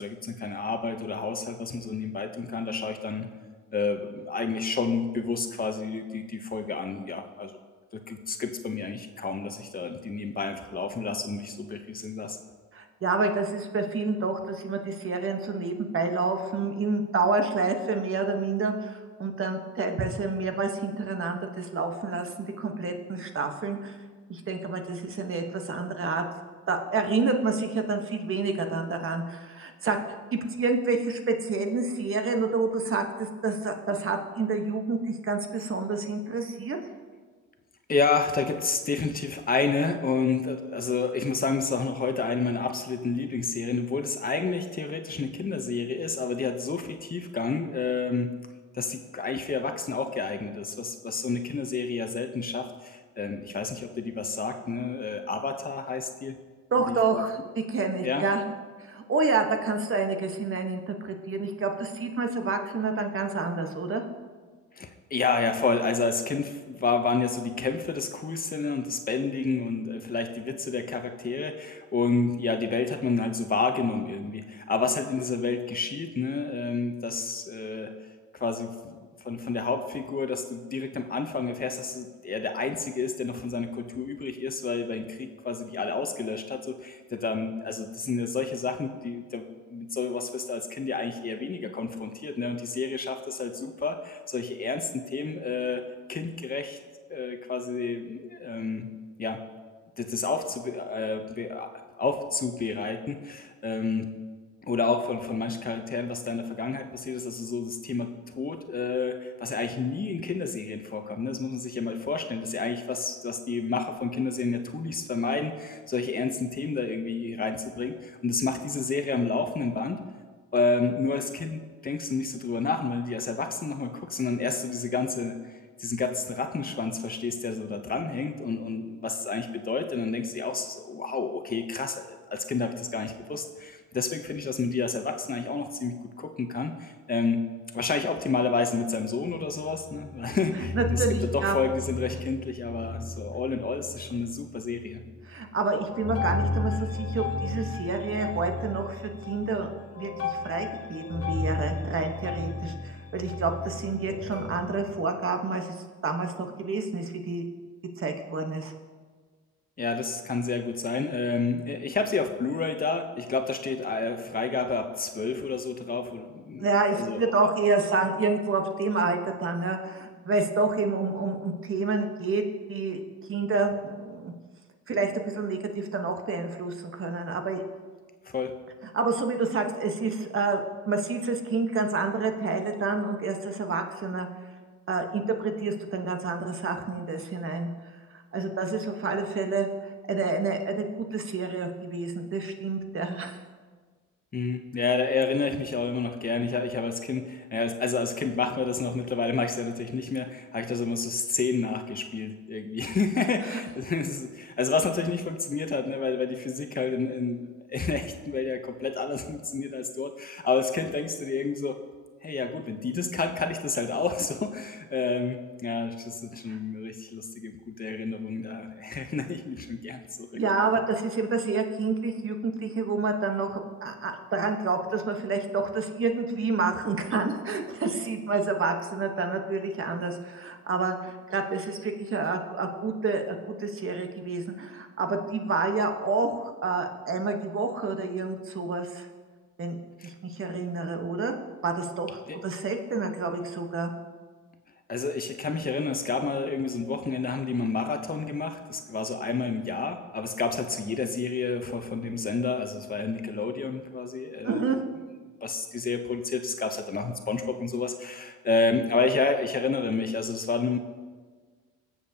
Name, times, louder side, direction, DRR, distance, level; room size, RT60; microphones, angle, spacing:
voice 1, 0.0-3.3 3.7-7.5 7.9-12.4 37.9-48.3 48.7-56.4 56.8-57.2 58.0-58.3 64.8-77.9 78.3-79.0 79.2-89.4 89.7-95.8 96.1-96.8 97.1-98.9 99.2-99.4 100.0-101.7 102.0-104.1 104.7-120.0 120.5-125.3 125.8-137.4 137.7-141.1 141.3-145.0 159.8-167.5 178.3-178.6 194.3-211.8 212.2-220.3 240.0-240.1 242.3-242.4 244.9-254.6 255.4-260.8, left 4 dB, 30° left, 7 dB, 0.7 m, -30 dB
voice 2, 12.7-24.0 24.3-26.2 26.7-30.0 30.3-36.8 56.7-58.5 58.8-64.0 140.6-141.6 145.3-149.7 150.0-155.8 156.0-157.4 158.0-158.7 166.6-172.4 172.7-173.0 173.3-174.3 174.9-177.6 178.9-184.3 184.9-187.7 188.3-189.7 190.1-193.4 203.5-203.6 216.5-216.6 220.3-239.1 239.6-239.8 240.0-241.4 241.6-243.9 254.4-254.8, right 3 dB, 45° right, 6 dB, 1.0 m, -28 dB
sound 1, 139.3-140.3 140.6-144.4 144.7-145.3 145.9-155.0, left 3 dB, 50° left, 1.7 m, -34 dB
17.0 x 7.3 x 2.8 m, 1.4 s
cardioid pair, 90°, 30 cm